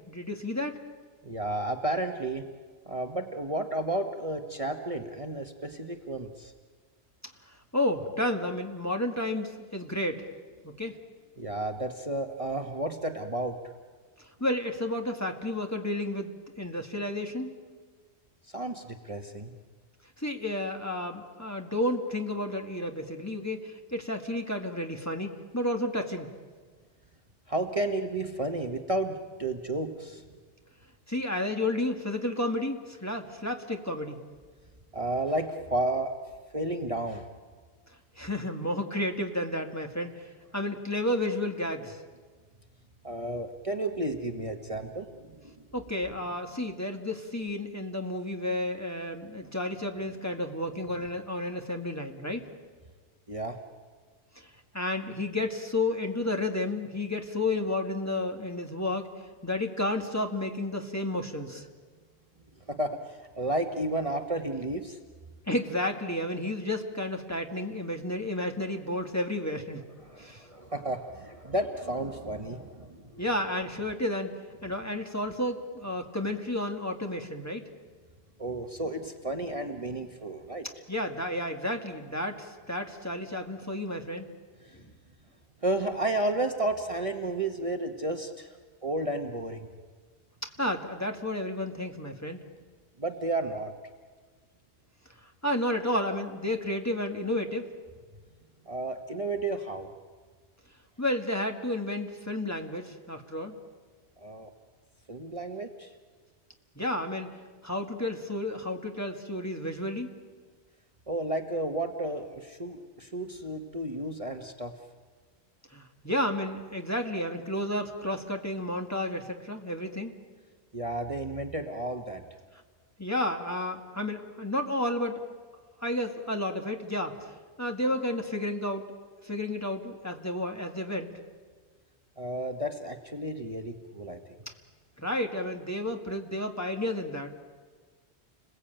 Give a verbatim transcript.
Did you see that? Yeah, apparently. Uh, but what about uh, Chaplin and uh, specific ones? Oh, tons. I mean, modern times is great. Okay. Yeah, that's uh, uh, what's that about? Well, it's about a factory worker dealing with industrialization. Sounds depressing. See, uh, uh, uh, don't think about that era basically, okay? It's actually kind of really funny, but also touching. How can it be funny without uh, jokes? See, as I told you, physical comedy, slap, slapstick comedy. Uh, like fa- falling down. More creative than that, my friend. I mean, clever visual gags. Uh, can you please give me an example? Okay, uh, see, there's this scene in the movie where um, Charlie Chaplin is kind of working on an, on an assembly line, right? Yeah. And he gets so into the rhythm, he gets so involved in the in his work that he can't stop making the same motions. Like even after he leaves? Exactly. I mean, he's just kind of tightening imaginary imaginary bolts everywhere. That sounds funny. Yeah, and sure it is, and and, and it's also uh, commentary on automation, right? Oh, so it's funny and meaningful, right? Yeah, that, yeah, exactly. That's that's Charlie Chaplin for you, my friend. Uh, I always thought silent movies were just old and boring, Ah, th- that's what everyone thinks, my friend. but they are not. Ah, not at all. I mean, they're creative and innovative. Uh, innovative how? Well, they had to invent film language after all. Uh, Film language? Yeah, I mean, how to tell so how to tell stories visually. Oh, like uh, what uh, shoot, shoots uh, to use and stuff. Yeah, I mean, exactly. I mean, close-ups, cross-cutting, montage, et cetera. Everything. Yeah, they invented all that. Yeah, uh, I mean, not all, but I guess a lot of it. Yeah, uh, they were kind of figuring out, figuring it out as they were, as they went. Uh, that's actually really cool, I think. Right. I mean, they were pre- they were pioneers in that.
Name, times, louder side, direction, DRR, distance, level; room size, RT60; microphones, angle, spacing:
voice 1, 0.1-0.8 7.5-10.3 10.6-11.0 14.4-17.5 20.2-26.3 31.1-34.2 38.2-42.0 45.7-52.5 54.4-59.1 59.4-61.7 65.5-69.8 70.2-70.4 73.2-74.3 74.6-77.7 80.9-84.3 90.4-92.4 95.4-97.7 101.0-103.5 106.8-107.3 107.6-110.1 115.7-120.1 123.0-125.2 125.8-127.2 127.6-128.8 129.2-131.2 135.0-137.3, left 1 dB, 15° left, 3 dB, 1.9 m, -31 dB
voice 2, 1.2-2.5 2.8-6.5 11.4-13.6 18.5-19.5 27.5-30.3 34.9-36.1 36.5-37.3 43.0-45.5 53.3-53.6 62.7-65.0 70.0-73.2 78.4-80.7 84.6-84.8 85.6-88.5 88.8-89.7 93.0-93.7 98.7-99.9 104.2-104.5 105.1-105.9 111.1-114.8 120.7-122.2 132.2-134.2, right 1 dB, 30° right, 5 dB, 1.3 m, -32 dB
29.5 x 21.5 x 8.9 m, 1.5 s
omnidirectional pair, 1.1 m